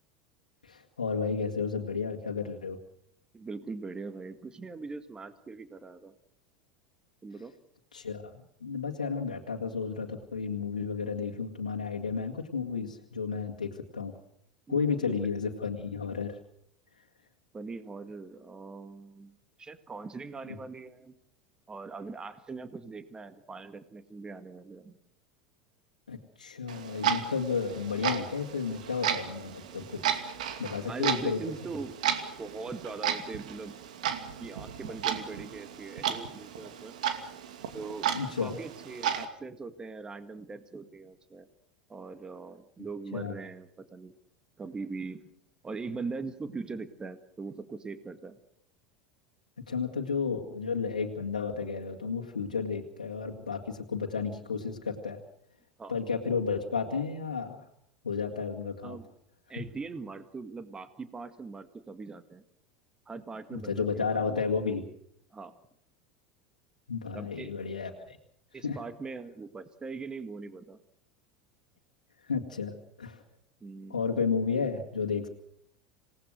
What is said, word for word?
और भाई कैसे हो? सब बढ़िया? क्या कर रहे हो? बिल्कुल बढ़िया भाई। कुछ नहीं, अभी जस्ट मैच खेल के घर आया था। तुम बताओ। अच्छा। बस यार मैं बैठा था, सोच रहा था कोई मूवी वगैरह देख लूँ। तुम्हारे आइडिया में है कुछ मूवीज जो मैं देख सकता हूँ? कोई भी बिल्कुल चलेगी, भाई। वैसे फनी हॉरर। फनी हॉरर शायद कॉन्जरिंग आने वाली है। और अगर एक्शन या कुछ देखना है तो फाइनल डेस्टिनेशन भी आने वाली है। अच्छा। मतलब बढ़िया है क्या? फिर क्या होता है? मतलब कुछ बता सकते फाइनल हो तो? डेस्टिनेशन तो बहुत ज्यादा ऐसे मतलब कि आंखें बंद करनी पड़ेगी, ऐसी ऐसी कुछ मिलते हैं उसमें। तो अच्छा। काफी अच्छी एक्सीडेंट्स होते हैं, रैंडम डेथ्स होती हैं उसमें। और अ, लोग अच्छा। मर रहे हैं पता नहीं कभी भी। और एक बंदा है जिसको फ्यूचर दिखता है तो वो सबको सेव करता है। अच्छा, मतलब जो जो एक बंदा होता है, कह रहे हो तुम, वो फ्यूचर देखता है और बाकी सबको बचाने की कोशिश करता है। पर हाँ। क्या फिर वो बच पाते हैं या हो जाता है पूरा काम? अब एट दी एंड मर तो मतलब बाकी पार्ट में मर तो सभी जाते हैं। हर पार्ट में अच्छा, बंदा जो सेव बचा रहा होता होता है। है वो भी? हाँ। अब इ, भाई बढ़िया है इस भाई। पार्ट में वो बचता है कि नहीं वो नहीं पता। अच्छा। हम्म। और कोई मूवी है जो देख?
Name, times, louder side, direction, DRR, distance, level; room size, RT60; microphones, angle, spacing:
voice 1, 0.6-2.8 7.9-14.2 14.7-16.4 20.5-20.6 26.1-31.4 38.1-38.6 43.1-43.3 49.7-55.2 55.9-57.7 58.0-59.0 59.6-59.7 63.5-64.8 66.9-68.2 68.6-68.8 72.2-73.2 73.9-75.3, left 5 dB, 85° left, -1 dB, 2.1 m, -32 dB
voice 2, 3.3-6.1 7.2-7.5 14.7-15.3 17.5-21.2 21.7-24.9 30.9-32.1 32.4-33.8 34.4-37.0 37.7-41.5 41.9-44.1 44.6-45.3 45.6-48.4 55.8-55.9 58.8-59.1 59.5-62.4 63.1-64.1 65.3-65.6 67.1-67.5 68.5-70.8 73.6-74.0, right 4 dB, 20° right, 11 dB, 1.8 m, -41 dB
Clock, 26.7-39.2, right 9 dB, 70° right, 2.6 m, -34 dB
27.5 x 18.5 x 6.4 m, 0.70 s
hypercardioid pair, 80°, 4 cm